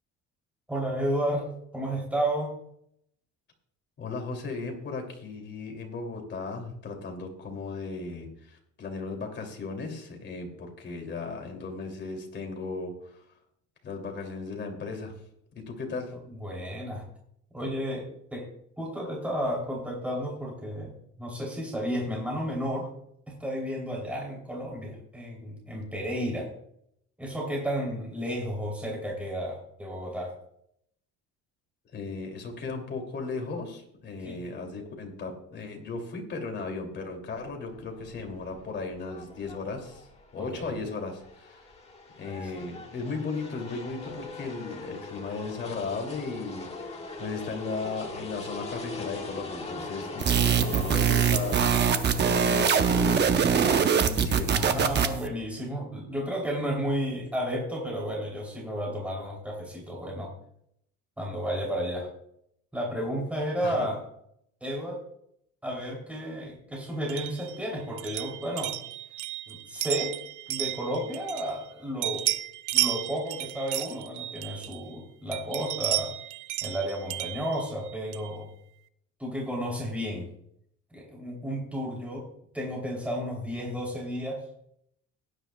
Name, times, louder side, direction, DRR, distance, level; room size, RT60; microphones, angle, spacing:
voice 1, 0.7-1.4 1.7-2.5 16.3-17.0 17.5-18.5 18.8-22.9 23.3-26.5 27.2-30.3 34.2-34.4 40.4-40.8 42.2-42.5 54.5-60.3 61.2-62.1 62.7-64.0 64.6-65.0 65.6-68.7 69.5-70.1 70.5-72.3 72.7-76.1 76.6-78.5 79.2-80.3 80.9-82.3 82.5-84.4, equal, 5° right, -2 dB, 3.0 m, -32 dB
voice 2, 4.0-12.9 13.8-15.1 15.7-16.1 31.9-40.1 40.3-41.7 42.2-52.0 52.2-54.8 63.6-63.9, left 4 dB, 35° left, 2 dB, 2.6 m, -36 dB
sound 1, 37.3-53.3, left 3 dB, 20° left, 1.7 m, -40 dB
sound 2, 50.2-55.3, right 7 dB, 35° right, 0.8 m, -23 dB
sound 3, 67.1-71.7 72.0-74.9 75.3-78.4, right 17 dB, 85° right, 0.6 m, -33 dB
18.5 x 9.8 x 2.3 m, 0.72 s
cardioid pair, 155°, 30 cm